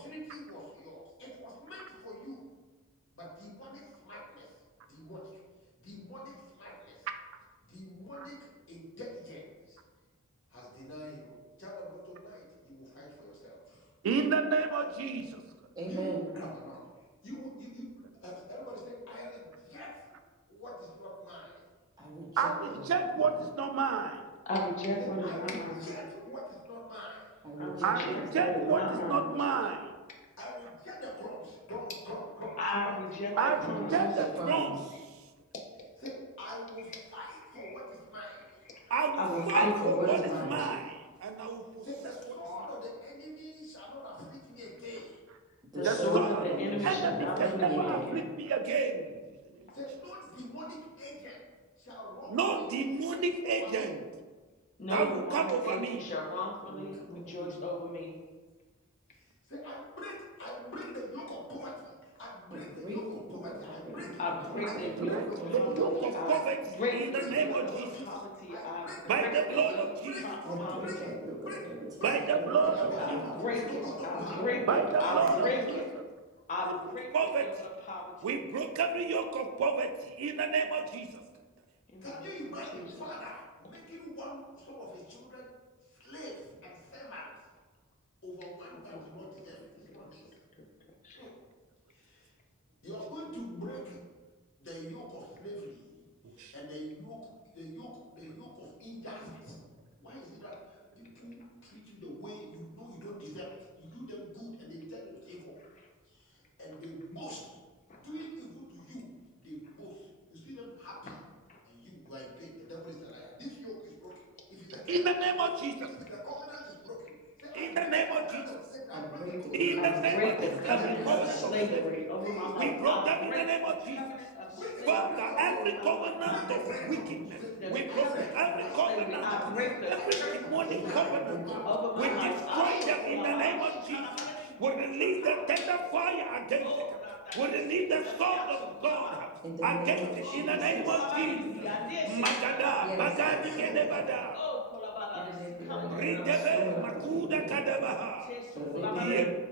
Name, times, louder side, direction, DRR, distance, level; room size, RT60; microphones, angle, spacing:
voice 1, 0.0-2.4 3.1-4.6 4.9-5.4 5.8-7.1 7.7-9.8 10.5-13.9 15.9-16.9 17.2-17.9 18.2-19.9 20.5-21.6 25.0-27.3 30.4-33.0 33.3-33.4 36.0-38.6 41.8-45.2 49.7-51.4 51.8-53.9 59.1-64.7 65.0-66.4 66.8-68.2 68.5-71.1 71.4-71.6 72.0-72.2 72.6-74.4 75.0-75.8 82.0-85.5 85.9-87.3 88.2-90.2 91.1-91.3 91.9-92.3 92.8-94.0 94.6-97.2 97.5-99.6 100.0-105.6 106.0-107.6 108.0-109.1 109.4-111.2 111.6-114.2 114.5-115.0 115.3-115.5 115.9-120.2 120.7-121.8 122.2-122.7 124.5-125.7 126.2-128.3 128.6-129.0 129.3-129.6 130.0-130.3 130.8-131.7 132.0-133.5 143.2-144.0, equal, 65° left, -5 dB, 1.1 m, -44 dB
voice 2, 14.0-15.4 22.4-24.2 27.8-28.8 29.1-29.9 33.4-33.6 33.9-34.8 38.9-41.9 45.8-46.6 46.8-49.2 49.5-49.7 52.3-54.0 54.9-56.0 64.6-67.9 69.1-70.2 72.0-73.2 74.7-75.8 76.6-76.8 77.1-77.7 78.2-81.2 96.2-96.5 114.9-115.7 117.5-118.4 119.5-120.3 120.6-121.8 122.6-124.0 124.9-126.6 126.8-127.0 127.3-127.4 127.7-128.1 128.3-129.3 129.9-130.2 130.5-131.4 132.0-134.3 134.6-136.7 137.3-139.3 139.6-140.1 140.3-141.7 142.1-144.4 145.9-148.3 148.9-149.3, right 5 dB, 75° right, 7 dB, 0.3 m, -30 dB
voice 3, 15.8-16.3 22.0-22.9 23.1-23.3 27.4-28.8 33.6-34.1 34.4-34.8 39.3-40.6 45.7-48.2 56.7-57.6 62.5-63.0 63.3-65.8 70.4-71.8 72.0-72.9 73.2-75.2 96.4-96.5 118.9-119.3 119.6-121.5 126.8-127.2 127.6-127.7 129.4-129.5 130.4-131.6 139.4-140.8 141.2-141.4 141.6-141.8 142.8-144.2 145.1-148.0 148.5-149.3, right 1 dB, 20° right, -3 dB, 0.6 m, -39 dB
voice 4, 24.5-25.9 27.6-29.3 32.6-34.0 39.2-40.7 45.7-48.3 54.8-58.2 64.2-65.2 65.5-66.4 66.7-67.7 68.0-68.9 69.1-69.8 70.2-71.1 73.0-75.9 76.5-77.1 77.4-78.4 81.9-82.9 88.9-89.1 91.0-91.2 107.9-108.0 119.8-126.8 127.6-131.2 131.7-134.8 135.2-135.8 136.6-137.6 138.0-139.2 140.2-143.3 144.3-145.3 145.6-146.8 148.3-149.3, left 2 dB, 35° left, 0 dB, 0.5 m, -36 dB
4.2 x 2.2 x 3.0 m, 1.3 s
head